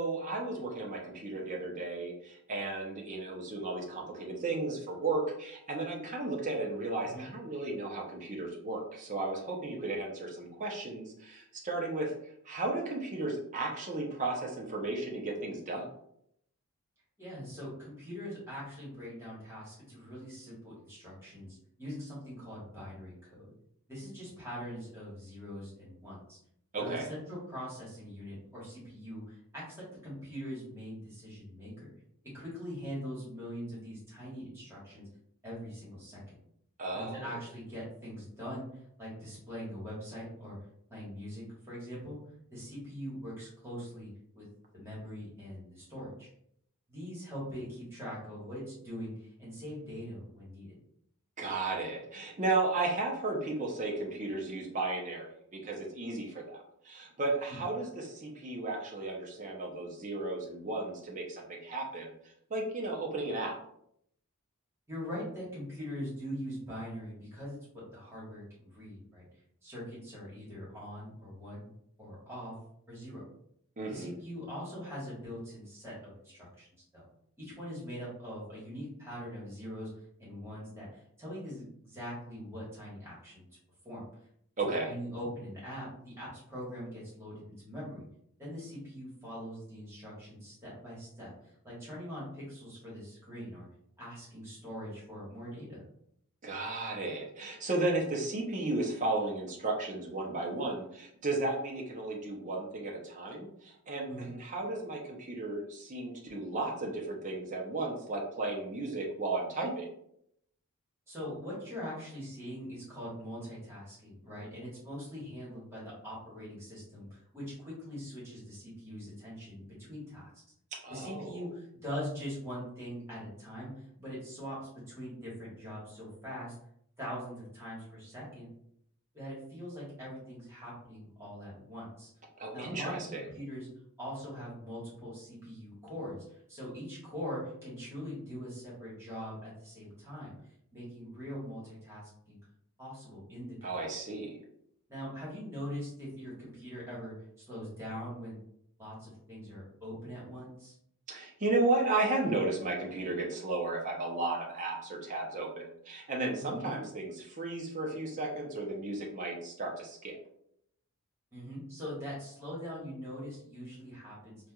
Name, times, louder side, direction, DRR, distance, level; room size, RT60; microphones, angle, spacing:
voice 1, 0.0-12.1 12.4-15.9 26.7-27.1 36.8-37.3 51.4-62.1 62.5-63.6 73.8-74.1 84.6-84.9 96.4-109.8 120.8-121.5 132.4-133.2 143.6-144.4 151.1-160.2, right 2 dB, 35° right, -1 dB, 0.6 m, -34 dB
voice 2, 17.2-23.5 23.9-26.4 26.8-29.8 30.0-31.9 32.3-35.1 35.4-36.4 36.9-38.7 39.0-40.5 40.9-42.2 42.5-44.1 44.3-44.4 44.7-46.3 46.9-50.8 57.5-57.6 64.9-69.3 69.6-71.7 72.0-72.5 72.9-73.2 73.9-76.7 76.9-77.0 77.4-79.9 80.2-83.4 83.8-84.0 84.9-88.0 88.4-91.3 91.6-93.7 94.0-95.8 104.1-104.3 111.1-120.3 120.9-123.7 124.0-126.5 127.0-128.5 129.1-132.1 132.5-133.7 134.0-140.3 140.7-142.4 142.8-143.6 144.9-147.1 147.5-148.4 148.8-150.7 156.4-156.7 161.3-164.4, equal, 10° right, -7 dB, 1.4 m, -42 dB
4.3 x 2.5 x 2.3 m, 0.71 s
head